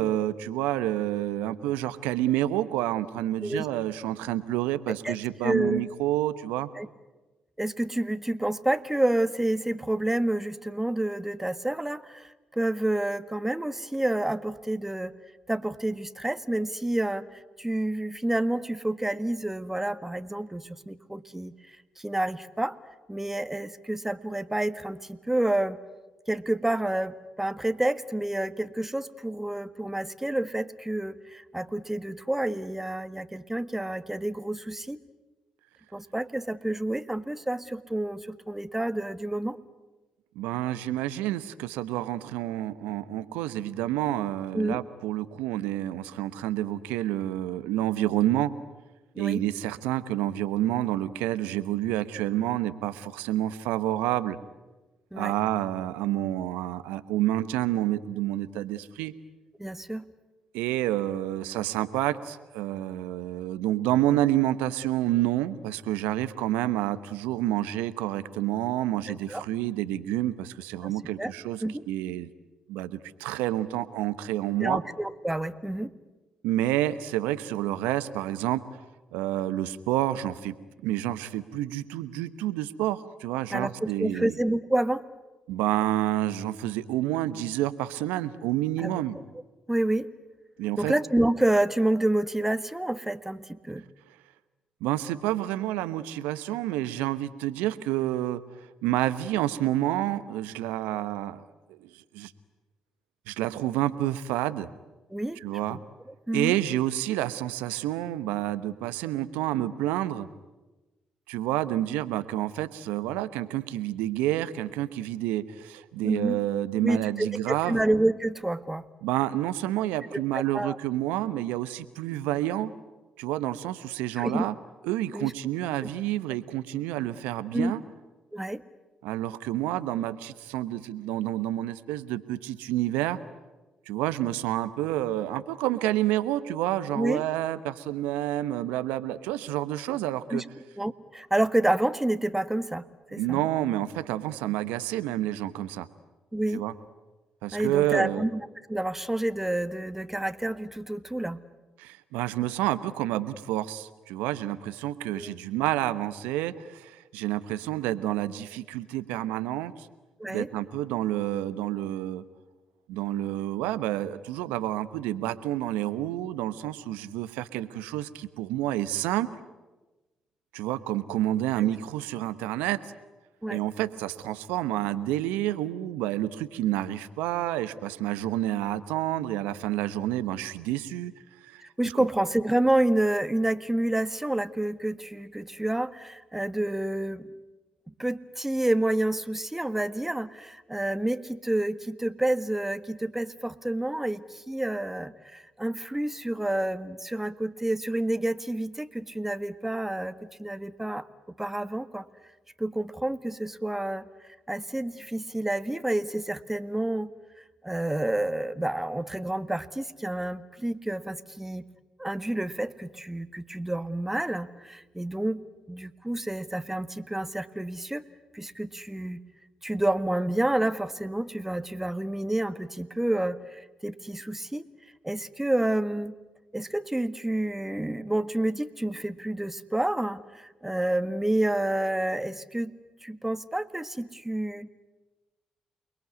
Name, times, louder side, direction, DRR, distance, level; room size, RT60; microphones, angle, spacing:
voice 1, 0.0-6.7 40.3-48.5 49.2-54.4 55.1-59.1 60.5-72.3 72.7-74.8 76.4-78.6 79.1-80.5 80.8-84.4 85.5-89.2 90.6-90.9 94.8-101.4 101.7-102.3 103.3-104.7 105.4-105.8 106.3-110.3 111.3-117.8 119.0-122.7 123.2-124.5 124.8-127.8 129.0-133.2 133.9-140.4 143.2-145.9 146.5-146.7 147.4-148.3 151.8-159.9 160.3-162.2 162.9-169.3 170.5-172.8 173.5-181.1 181.4-181.6 181.9-182.1, right 14 dB, 80° right, 14 dB, 1.0 m, -29 dB
voice 2, 5.4-5.8 6.8-6.9 7.6-15.2 15.5-21.5 22.0-22.8 23.1-25.8 26.3-35.0 35.9-39.6 44.5-44.8 49.1-49.4 55.1-55.3 59.6-60.0 69.3-69.4 70.8-70.9 71.2-71.3 71.6-71.8 74.6-75.9 83.5-85.0 88.8-88.9 89.7-90.1 90.8-93.8 105.1-105.4 105.7-105.8 106.3-106.6 116.0-116.4 116.8-118.8 120.3-120.7 124.2-124.5 125.1-125.3 125.8-125.9 127.5-127.7 128.3-128.6 136.9-137.2 140.3-140.4 140.8-142.8 143.1-143.5 146.3-146.6 147.5-148.4 148.7-151.4 155.2-155.4 160.2-160.5 171.6-171.7 173.4-173.6 181.8-187.3 187.9-201.1 201.4-202.0 202.6-204.1 204.5-207.1 207.6-211.6 212.0-215.4 215.7-218.0 218.3-219.2 219.6-224.7 225.0-226.1 226.5-232.7 233.0-234.7, right 1 dB, 10° right, 11 dB, 1.6 m, -29 dB
29.0 x 21.5 x 9.5 m, 1.1 s
hypercardioid pair, 45°, 3 cm